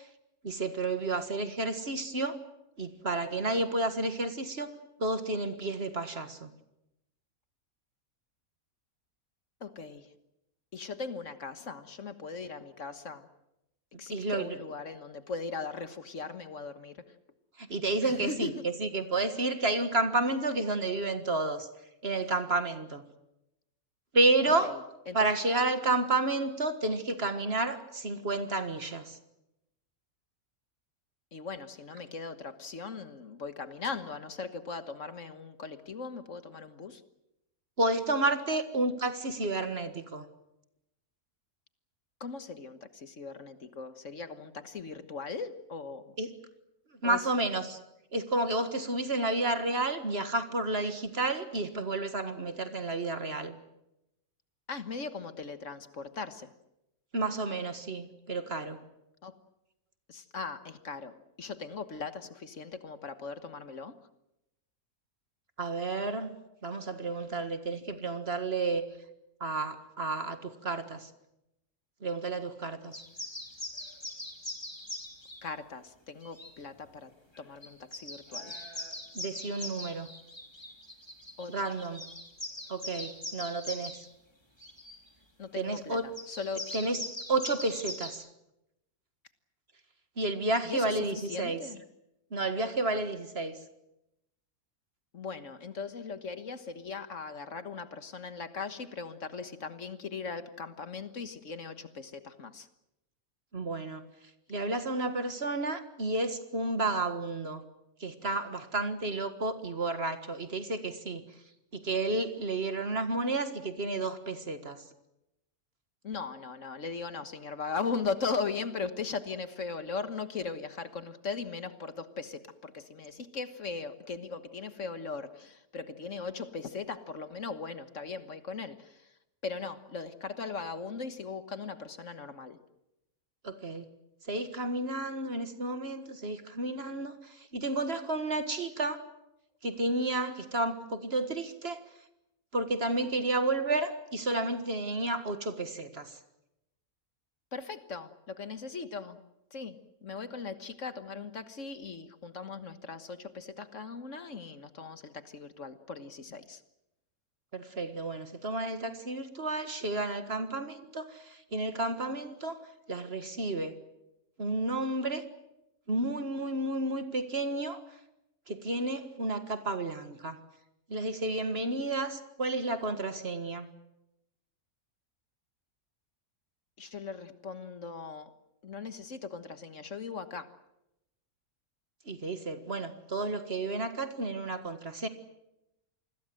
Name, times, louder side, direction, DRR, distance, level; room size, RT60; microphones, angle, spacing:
voice 1, 0.4-2.4 2.8-4.7 5.0-6.5 14.1-14.6 17.6-21.7 22.0-23.0 24.1-24.8 25.1-29.2 37.8-40.3 46.2-46.3 47.0-47.8 48.1-53.6 57.1-58.8 65.6-66.4 66.6-68.8 69.4-71.1 72.0-72.9 79.2-80.1 81.5-82.0 82.7-83.9 85.6-86.0 86.7-87.0 87.3-88.2 90.2-91.6 92.3-93.6 103.5-104.0 104.5-107.6 108.0-111.2 111.7-114.8 133.4-133.9 134.3-139.0 139.6-141.8 142.5-146.1 157.5-162.6 162.9-163.7 164.4-165.2 165.9-167.8 168.5-170.4 170.9-173.7 182.1-185.1, right 2 dB, 45° right, 9 dB, 1.9 m, -31 dB
voice 2, 9.6-10.1 10.7-13.3 14.0-17.1 18.0-18.6 24.6-25.3 31.3-37.0 42.2-46.2 47.0-47.2 54.7-56.5 59.2-59.3 60.1-63.9 75.4-77.1 77.4-78.5 81.4-81.6 85.4-86.7 90.6-91.8 95.1-102.7 116.0-129.1 129.4-132.6 147.5-149.2 149.5-156.6 176.8-178.3 178.6-180.5, left 4 dB, 60° left, 11 dB, 1.7 m, -39 dB
sound 1, 72.9-75.4 76.2-76.5 77.4-77.5 77.6-84.0 84.6-85.0 86.2-88.1, left 1 dB, 15° left, 3.5 m, -41 dB
27.5 x 21.0 x 7.7 m, 0.86 s
omnidirectional pair, 1.5 m